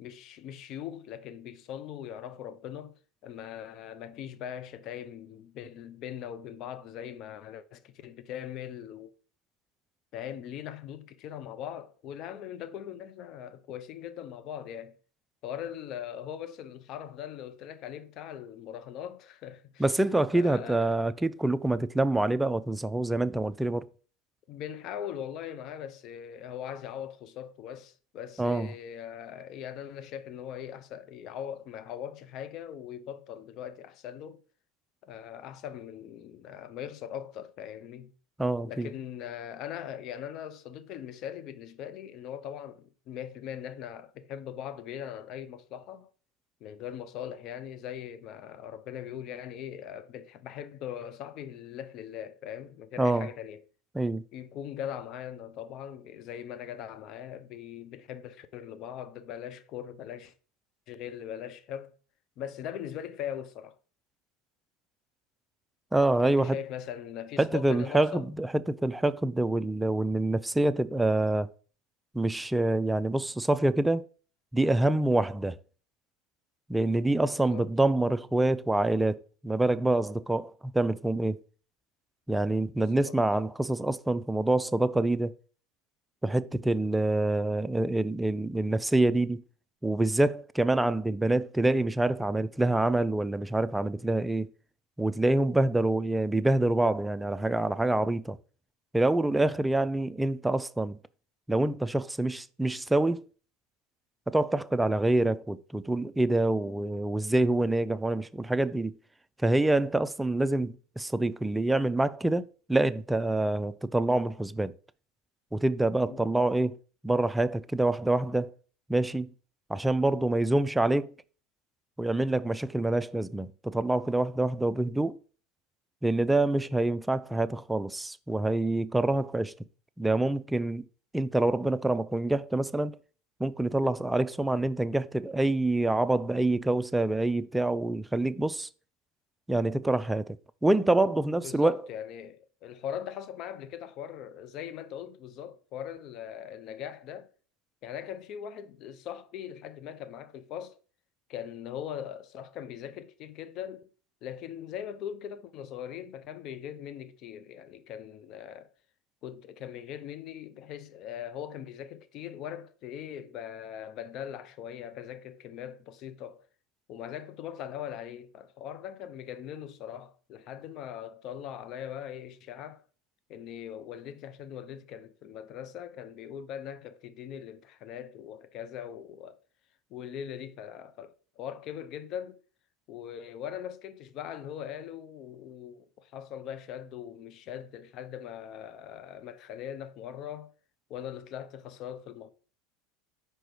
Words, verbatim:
مش مش شيوخ لكن بيصلوا ويعرفوا ربنا. ما ما فيش بقى شتايم بين- بيننا وبين بعض زي ما ناس كتير بتعمل. فاهم؟ لينا حدود كتيرة مع بعض، والأهم من ده كله إن إحنا كويسين جدا مع بعض يعني. حوار ال- هو بس الانحراف ده اللي قلت لك عليه بتاع المراهنات. بس انتوا اكيد هت اكيد كلكم هتتلموا عليه بقى وتنصحوه زي ما انت ما قلت لي برضه. فبنحاول والله معاه، بس هو عايز يعوض خسارته بس بس اه. يعني أنا شايف إن هو إيه أحسن يعوض ما يعوضش حاجة ويبطل دلوقتي أحسن له. آه، أحسن من آه، ما يخسر أكتر. فاهمني؟ اه اكيد. لكن آه، انا يعني انا الصديق المثالي بالنسبه لي ان هو طبعا مية في المية ان احنا بنحب بعض بعيدا عن اي مصلحه، من غير مصالح. يعني زي ما ربنا بيقول يعني ايه آه، بنح- بحب صاحبي لله في لله. فاهم؟ من غير اي حاجه اه تانية. ايوه. يكون جدع معانا طبعا زي ما انا جدع معاه. بي- بنحب الخير لبعض، بلاش كره، بلاش غل، بلاش حقد. بس ده بالنسبه لي كفايه قوي الصراحه. اه انت ايوه. حت شايف مثلا في صفات حتة تانية ناقصه؟ الحقد حتة الحقد وال... وان النفسية تبقى مش يعني بص صافية كده، دي اهم واحدة. لان دي اصلا اه. بتدمر اخوات وعائلات، ما بالك بقى اصدقاء هتعمل فيهم ايه؟ يعني احنا بالظبط. بنسمع عن قصص اصلا في موضوع الصداقة دي ده، في حتة ال ال ال النفسية دي دي وبالذات كمان عند البنات، تلاقي مش عارف عملت لها عمل ولا مش عارف عملت لها ايه، وتلاقيهم بهدلوا يعني بيبهدلوا بعض يعني على حاجة على حاجة عبيطة. في الأول والآخر يعني أنت أصلا لو أنت شخص مش مش سوي، هتقعد تحقد على غيرك وت- وتقول ايه ده و- وازاي هو ناجح وانا مش، والحاجات دي دي فهي انت اصلا لازم الصديق اللي يعمل معاك كده لا انت تطلعه من الحسبان، وتبدأ بقى تطلعه ايه بره حياتك كده واحدة واحدة. ماشي. عشان برضه ما يزومش عليك ويعمل لك مشاكل ملهاش لازمة، تطلعه كده واحدة واحدة وبهدوء. لأن ده مش هينفعك في حياتك خالص وهيكرهك في عيشتك. ده ممكن انت لو ربنا كرمك ونجحت مثلا، ممكن يطلع عليك سمعة ان انت نجحت بأي عبط بأي كوسة بأي بتاع، ويخليك بص يعني تكره حياتك وانت برضه في نفس بالظبط. الوقت. يعني الحوارات ده حصل معايا قبل كده، حوار زي ما انت قلت بالظبط، حوار ال- النجاح ده. يعني انا كان في واحد صاحبي لحد ما كان معاه في الفصل، كان هو الصراحه كان بيذاكر كتير جدا، لكن زي ما تقول كده كنا صغيرين فكان بيغير مني كتير. يعني كان كنت كان بيغير مني بحيث آه، هو كان بيذاكر كتير وانا كنت ايه ب- بتدلع شويه بذاكر كميات بسيطه، ومع ذلك كنت بطلع الاول عليه. فالحوار ده كان مجننه الصراحه، لحد ما طلع عليا بقى ايه اشاعه ان والدتي، عشان والدتي كانت في المدرسه، كان بيقول بقى انها كانت بتديني الامتحانات وهكذا و... والليله دي ف- فالحوار كبر جدا. و... وانا ما سكتش بقى اللي هو قاله، و- وحصل بقى شد ومش شد لحد ما ما اتخانقنا في مره، وانا اللي طلعت خسران في الموضوع.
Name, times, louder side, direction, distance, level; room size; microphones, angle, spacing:
voice 1, 0.0-9.1 10.1-15.0 15.4-19.9 20.3-21.0 24.5-34.4 35.0-38.1 38.6-46.1 46.6-53.6 54.3-60.3 60.9-61.9 62.4-63.8 66.2-68.3 77.1-77.7 82.7-83.2 116.0-116.2 141.4-147.3 147.8-150.8 151.3-153.9 154.2-158.7 159.2-166.5 166.9-172.8 173.3-179.4 179.9-182.4 182.9-190.5 190.9-192.3, left 9 dB, 50° left, 0.7 m, -40 dB
voice 2, 19.8-23.9 28.4-28.7 38.4-38.9 53.0-53.3 53.9-54.2 65.9-66.6 67.4-71.5 72.1-74.1 74.5-75.6 76.7-79.2 79.4-81.4 82.3-85.3 86.2-89.4 89.8-94.5 95.0-98.4 98.9-101.0 101.5-103.2 104.3-108.9 109.4-114.7 115.5-116.8 117.0-118.5 118.9-119.3 119.7-121.1 122.0-125.2 126.0-129.5 130.0-130.8 131.1-133.0 133.4-138.7 139.5-140.4 140.6-141.8, right 2 dB, 10° right, 0.4 m, -26 dB
5.0 x 4.5 x 4.7 m
hypercardioid pair, 85°, 0 cm